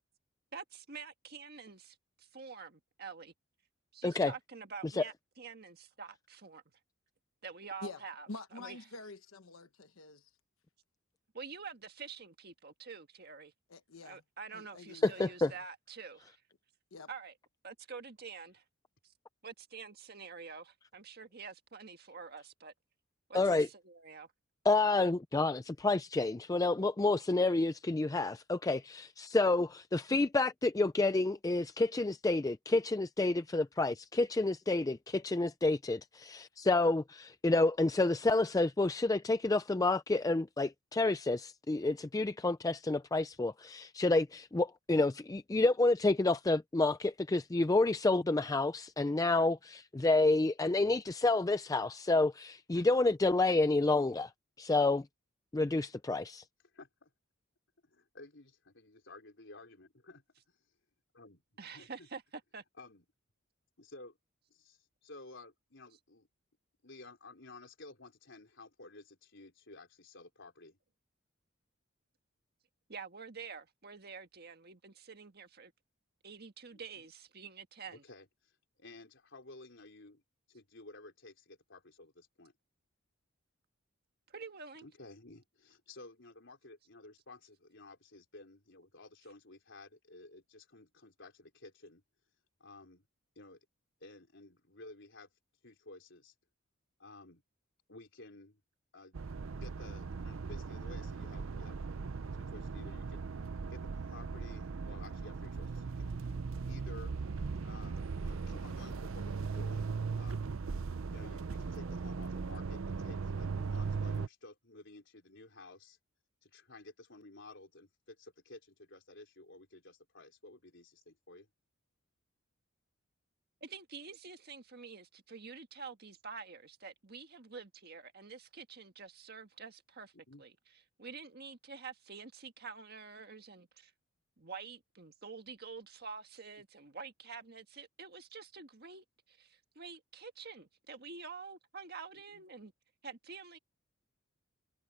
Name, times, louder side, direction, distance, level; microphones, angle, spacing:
voice 1, 0.5-3.3 3.9-6.6 7.4-8.8 11.3-13.5 14.0-16.4 17.1-17.3 17.6-18.6 19.0-19.1 19.4-22.7 23.3-24.3 61.6-62.6 72.9-75.7 76.2-78.0 84.3-84.9 123.6-130.1 130.4-130.5 131.0-133.9 134.4-142.7 143.0-143.6, right 5 dB, 50° right, 1.6 m, -47 dB
voice 2, 8.3-10.3 13.7-14.2 14.5-15.6 16.9-17.1, left 3 dB, 75° left, 1.1 m, -47 dB
voice 3, 15.0-15.5 23.3-23.7 24.7-54.3 54.6-55.0 55.5-56.4, left 2 dB, 15° left, 0.4 m, -29 dB
voice 4, 56.7-57.1 57.8-60.6 61.1-62.1 62.8-63.0 63.8-64.2 64.5-66.3 66.8-70.8 76.7-76.8 77.9-78.5 78.8-80.2 80.5-82.5 84.8-92.0 92.6-93.0 93.3-93.6 94.0-95.3 95.6-96.3 97.0-97.4 97.9-98.6 98.9-99.2 99.6-101.8 102.4-103.3 103.7-106.1 106.6-107.2 107.6-110.5 111.1-116.0 116.4-121.5 130.3-130.4 142.3-142.4, left 2 dB, 60° left, 4.8 m, -54 dB
sound 1, 99.1-114.3, right 4 dB, 70° right, 0.6 m, -38 dB
head